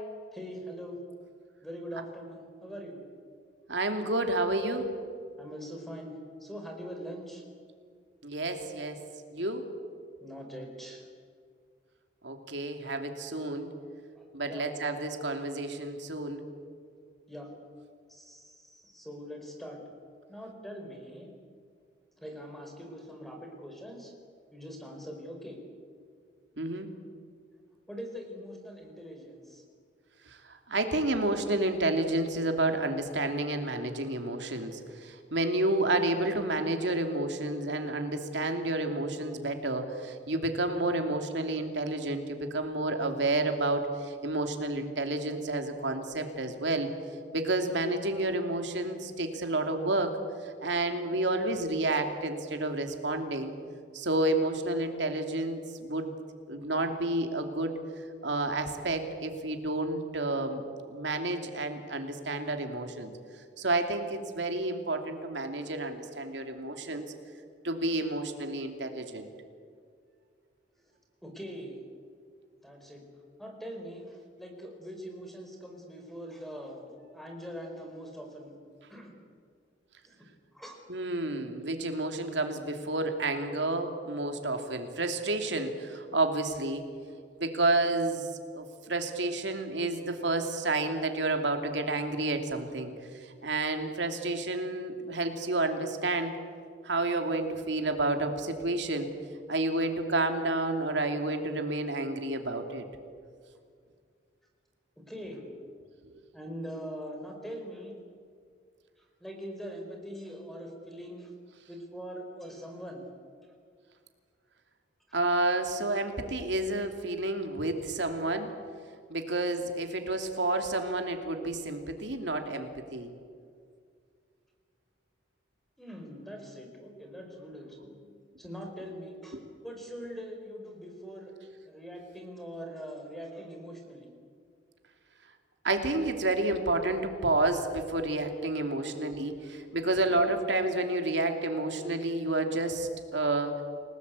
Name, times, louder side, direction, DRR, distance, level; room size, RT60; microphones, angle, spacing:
voice 1, 0.3-1.0 1.6-3.0 5.4-7.4 10.2-11.1 14.1-14.9 17.3-17.5 18.1-19.8 20.3-21.3 22.2-24.1 24.5-25.6 27.9-29.6 71.2-71.8 72.6-73.0 73.4-78.5 78.9-79.2 80.0-80.3 80.5-80.8 105.0-105.5 106.3-108.0 109.0-111.3 111.7-113.1 125.8-127.9 128.4-131.3 131.7-134.1, equal, ahead, 2 dB, 4.7 m, -42 dB
voice 2, 3.7-4.9 8.2-9.0 9.3-9.7 12.2-13.7 14.3-16.4 26.6-26.9 30.3-46.9 47.3-50.1 50.4-53.5 53.9-56.1 56.5-57.8 58.2-63.1 63.6-67.0 67.6-69.3 80.9-86.8 87.4-92.9 93.2-96.3 96.8-99.1 99.5-102.9 115.1-118.5 119.1-123.1 135.6-143.6, right 2 dB, 70° right, 5 dB, 2.9 m, -30 dB
29.5 x 18.5 x 8.5 m, 2.1 s
head